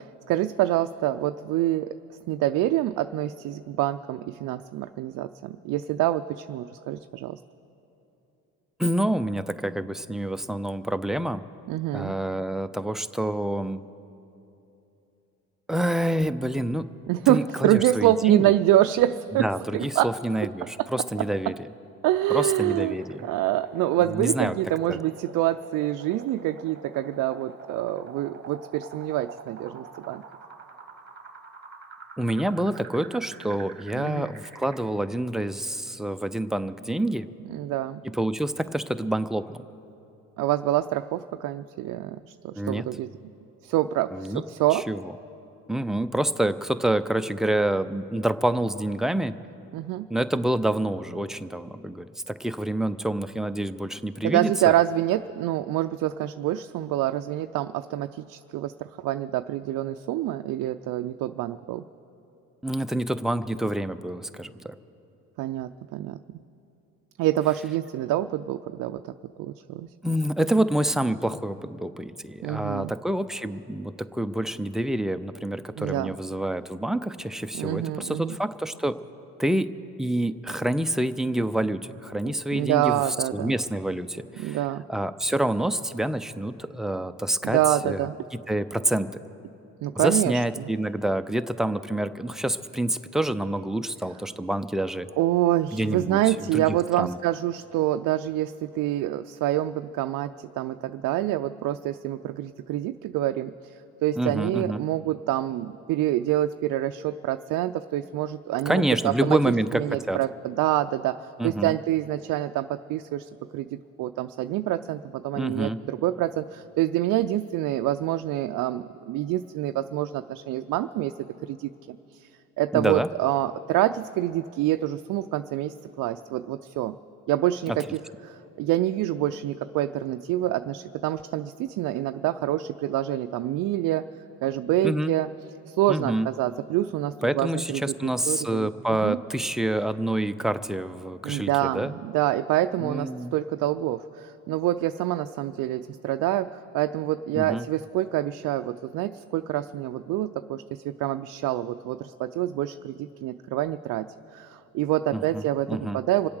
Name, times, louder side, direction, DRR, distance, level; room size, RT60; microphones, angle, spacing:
voice 1, 0.3-2.0 2.3-7.4 11.7-12.1 17.1-19.5 19.7-20.1 20.6-20.9 21.2-21.3 22.0-23.0 23.2-30.2 34.0-34.3 37.5-38.0 40.4-43.1 43.6-44.9 49.7-50.1 54.2-61.8 65.4-66.2 67.2-69.0 69.4-69.9 72.4-72.9 75.8-76.2 77.5-78.4 82.2-83.5 84.4-84.8 87.4-88.2 89.8-90.7 95.2-103.5 104.0-109.4 109.7-121.1 121.4-122.3 122.6-127.0 127.3-134.1 134.4-135.3 135.7-137.9 138.3-139.2 141.2-154.1 154.3-156.3, right 14 dB, 60° right, 8 dB, 0.5 m, -26 dB
voice 2, 8.8-11.4 11.9-13.8 15.7-16.9 17.3-18.5 19.4-21.5 22.3-23.2 24.1-24.5 24.9-25.0 32.2-37.3 38.1-39.6 42.6-42.8 44.1-44.4 44.7-45.0 45.7-49.4 50.1-54.7 62.6-64.8 70.0-79.0 79.4-83.0 83.3-84.6 84.9-87.6 87.8-88.1 88.5-89.1 89.9-95.1 95.7-96.2 96.5-97.2 104.2-104.8 108.7-110.2 111.4-111.7 115.4-115.8 122.7-123.1 127.7-127.8 134.8-135.1 135.9-136.3 137.2-141.9 142.8-143.3 147.4-147.7 155.1-156.0, right 1 dB, ahead, 9 dB, 0.4 m, -27 dB
sound 1, 22.8-34.8, right 5 dB, 30° right, 1.1 m, -45 dB
25.0 x 8.5 x 6.3 m, 2.9 s
supercardioid pair, 80°, 35 cm